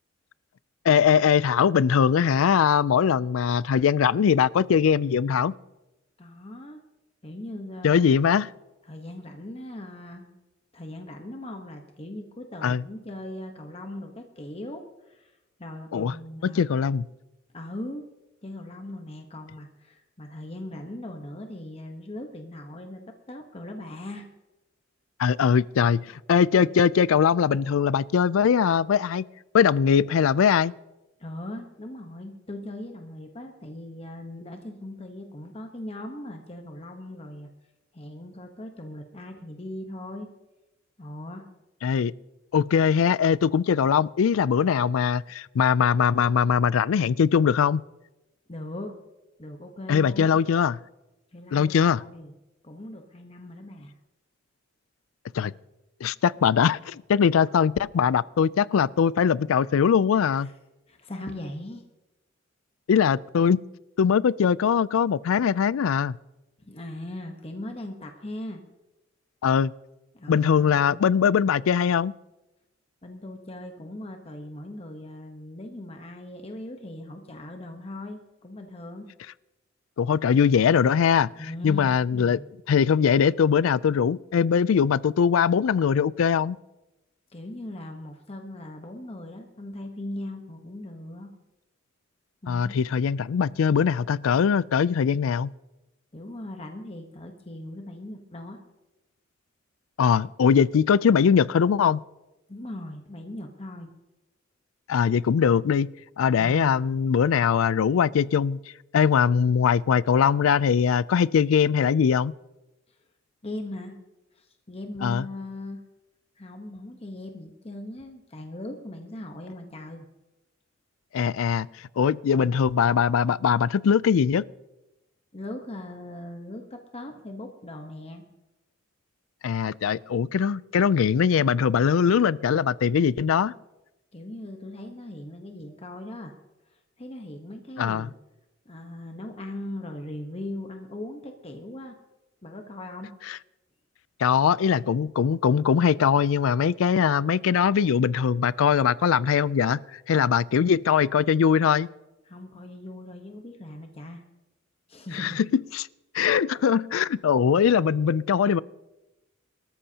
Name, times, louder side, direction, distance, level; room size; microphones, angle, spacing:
voice 1, 0.9-5.5 7.8-8.5 12.6-12.8 15.9-16.1 16.4-17.1 25.2-29.3 29.5-30.7 41.8-42.1 42.5-47.8 49.9-50.8 51.5-52.0 55.3-55.5 56.0-60.5 62.9-63.6 64.0-66.1 69.4-69.7 70.3-72.1 80.0-81.3 81.6-82.4 82.7-86.6 92.5-95.5 100.0-102.0 104.9-105.9 106.2-108.6 108.9-112.3 115.0-115.3 121.1-121.7 122.0-124.4 129.4-133.5 137.8-138.1 143.3-143.4 144.2-149.8 150.1-151.9 155.2-155.3 155.7-155.8 156.1-158.6, left 7 dB, 90° left, 0.4 m, -21 dB
voice 2, 6.2-6.8 7.2-8.2 8.8-10.3 10.7-15.3 15.6-16.6 17.5-18.0 18.4-23.0 23.3-24.3 31.2-37.5 37.9-40.3 41.0-41.5 48.5-48.9 49.4-50.3 51.3-52.3 52.6-53.9 60.4-60.5 60.9-61.8 66.6-68.6 70.1-71.0 73.0-79.1 81.4-82.5 87.3-91.3 92.4-92.8 96.1-98.6 102.5-103.9 113.4-114.0 114.3-115.8 116.4-120.1 122.3-122.5 125.3-128.2 134.1-136.3 137.0-138.1 138.6-142.0 142.4-143.1 152.3-154.2 154.9-155.4, left 1 dB, 30° left, 1.1 m, -39 dB
23.5 x 13.5 x 2.9 m
head